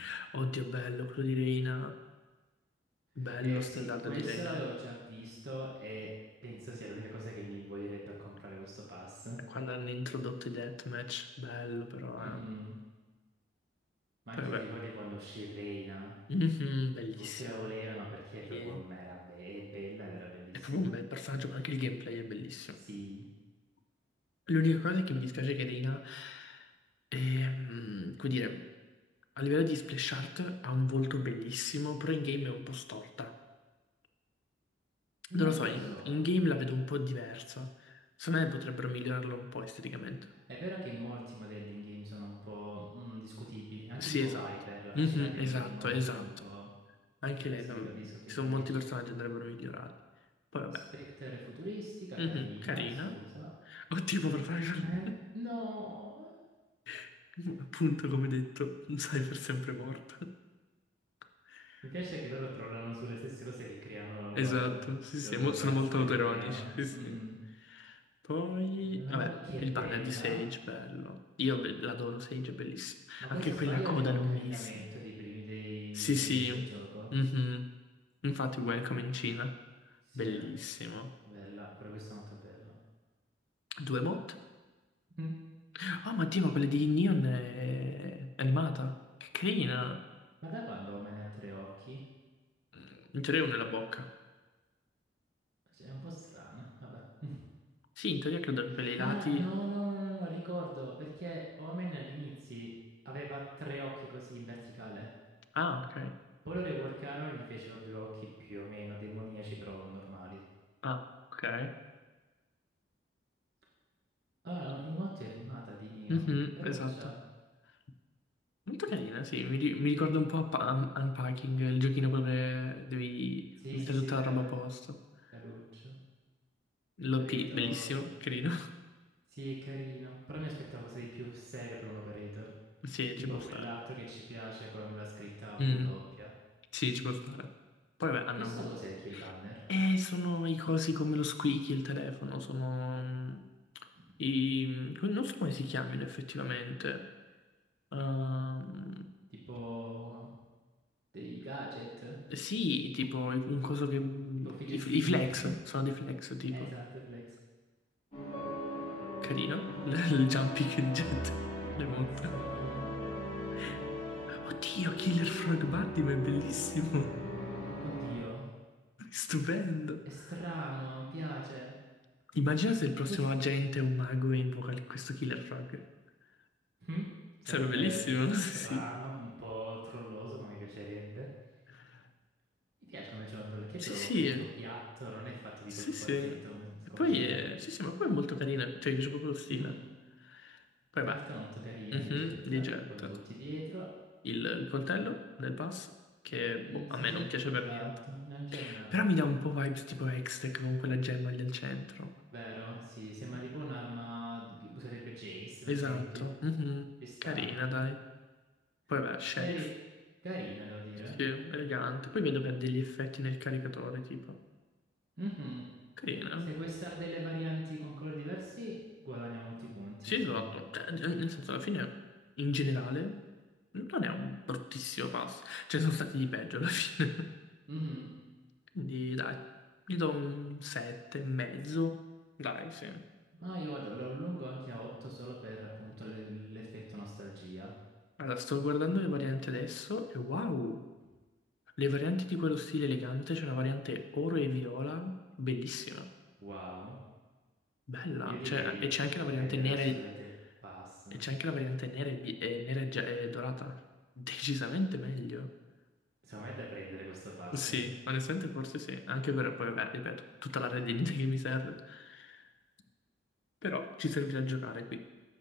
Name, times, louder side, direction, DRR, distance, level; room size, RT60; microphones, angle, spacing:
voice 1, 0.0-2.0 3.2-4.6 9.5-12.4 14.4-14.6 16.3-17.7 18.5-18.8 20.6-22.8 24.5-26.7 27.1-28.6 29.4-33.3 35.3-40.2 44.0-44.5 44.9-46.2 47.2-48.0 48.3-49.9 50.5-50.8 52.2-53.1 53.7-54.8 56.9-57.1 57.4-60.2 61.5-61.9 64.3-67.2 67.7-68.0 68.2-69.3 69.6-74.8 75.9-76.6 77.1-77.7 78.2-79.5 80.1-81.1 83.8-84.2 85.7-90.0 92.7-94.1 98.0-99.5 105.5-106.1 110.8-111.1 111.3-111.7 116.1-116.9 118.7-123.5 123.7-125.0 127.0-128.7 132.8-133.6 135.6-135.9 136.7-137.5 138.0-138.7 139.1-139.3 139.7-143.4 144.2-147.0 147.9-149.1 152.3-156.7 159.2-161.3 161.8-162.3 163.5-163.8 164.3-167.1 169.0-170.3 172.3-175.8 177.5-178.8 181.7-182.0 183.8-184.5 185.7-186.4 187.0-189.7 190.3-190.6 190.9-191.2 191.9-192.8 194.2-195.9 196.2-197.9 198.5-202.1 205.7-206.9 207.2-208.0 208.9-209.6 211.0-214.4 216.0-216.5 220.0-221.9 222.4-223.2 223.7-227.3 228.7-229.4 229.9-232.0 232.4-233.0 238.2-240.8 241.8-245.1 245.4-246.1 247.9-250.0 251.1-253.8 254.2-255.5 257.5-262.4 263.6-265.0, left 3 dB, 90° left, 9 dB, 0.5 m, -34 dB
voice 2, 3.2-6.1 6.4-9.4 12.1-12.8 14.3-16.2 17.2-20.9 22.8-23.3 35.3-36.3 40.5-46.7 47.7-48.8 50.9-53.5 54.8-56.3 61.8-64.9 65.2-67.4 68.8-70.4 73.2-77.1 80.0-80.5 81.3-82.7 85.2-85.3 90.4-92.0 95.7-97.4 98.7-102.7 103.0-105.1 106.4-110.4 114.4-117.2 119.9-120.1 123.6-124.5 125.3-126.0 127.2-128.0 129.3-132.5 133.2-136.3 138.4-139.6 149.5-150.3 151.1-152.2 154.4-155.5 156.5-157.4 162.3-162.9 167.8-168.5 170.0-171.8 173.1-173.2 176.8-177.1 177.4-178.0 178.6-181.3 182.9-184.3 184.6-187.5 189.5-189.8 191.1-192.6 192.9-193.9 196.5-198.9 202.3-206.3 207.0-207.6 209.2-209.6 210.2-211.2 215.2-215.7 216.4-220.6 227.7-228.1 233.4-237.7 246.4-247.0 248.3-248.8 249.4-250.3 250.6-251.3 256.2-257.8, right 1 dB, 60° right, -3 dB, 1.0 m, -42 dB
sound 1, 158.1-168.1, equal, 40° left, 2.2 m, -39 dB
10.5 x 7.5 x 2.7 m, 1.2 s
head